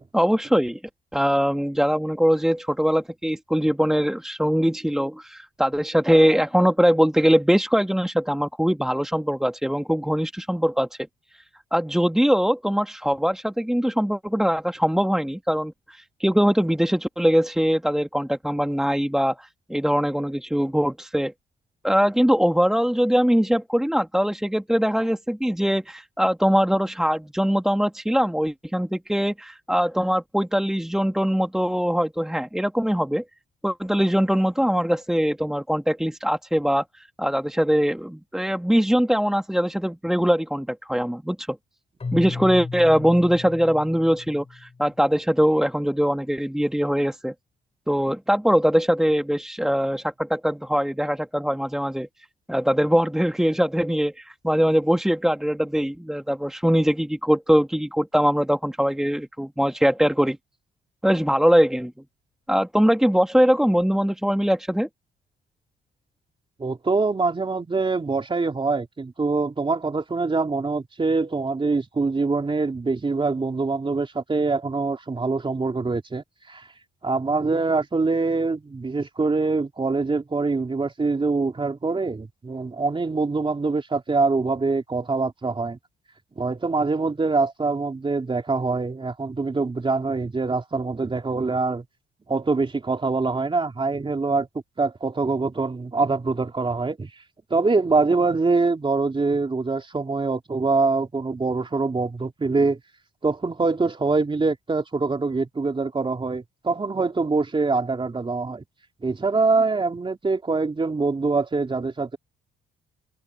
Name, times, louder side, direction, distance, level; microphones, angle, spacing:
voice 1, 0.1-0.8 1.1-10.9 11.7-21.3 21.8-33.2 33.6-41.6 42.1-47.3 47.9-52.1 52.5-60.4 61.0-61.9 62.5-64.9, equal, ahead, 1.4 m, -22 dB
Keyboard (musical), 42.0-44.9, left 4 dB, 30° left, 5.0 m, -35 dB
voice 2, 66.6-76.7 77.0-85.8 86.3-91.8 92.3-94.5 94.8-97.1 97.5-102.8 103.2-108.6 109.0-112.2, right 3 dB, 25° right, 3.0 m, -24 dB
cardioid pair, 90°, 20 cm